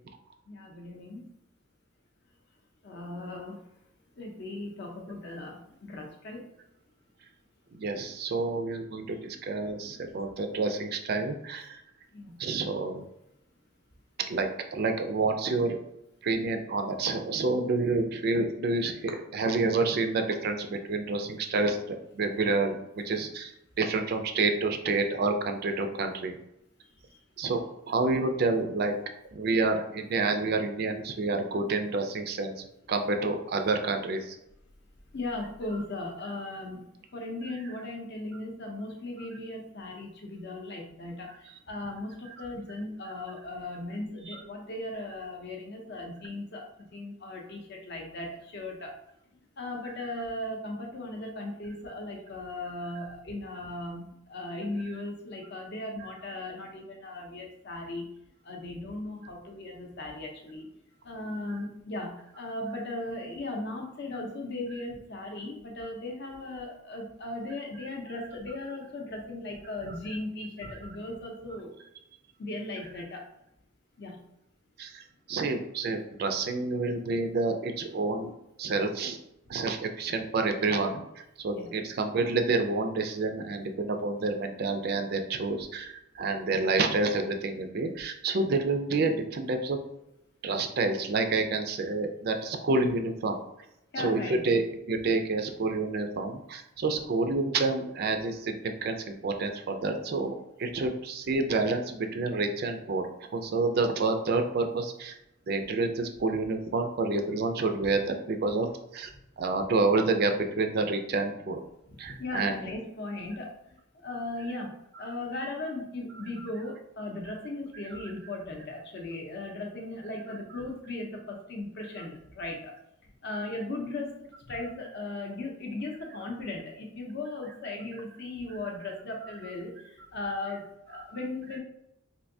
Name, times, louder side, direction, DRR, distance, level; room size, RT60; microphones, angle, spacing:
voice 1, 0.5-1.3 2.8-3.7 4.2-6.5 12.1-12.4 35.1-48.9 49.6-58.1 58.4-60.7 61.0-71.7 72.4-73.2 74.0-74.2 81.5-81.7 93.9-94.4 111.9-122.7 123.2-131.6, left 2 dB, 55° left, 1 dB, 0.6 m, -37 dB
voice 2, 7.7-11.8 12.4-13.0 14.3-15.8 16.2-23.5 23.8-26.4 27.4-27.6 27.9-28.9 29.3-32.5 32.9-34.4 42.4-42.5 44.3-44.4 74.8-75.0 75.3-78.3 78.6-79.2 79.5-89.8 90.4-93.4 94.0-100.3 100.6-103.0 103.3-105.1 105.5-108.7 108.9-109.1 109.4-111.6 112.0-112.6 115.0-115.1 117.9-118.0 131.0-131.2, right 3 dB, 50° right, 5 dB, 0.3 m, -28 dB
3.3 x 2.6 x 2.6 m, 0.84 s
head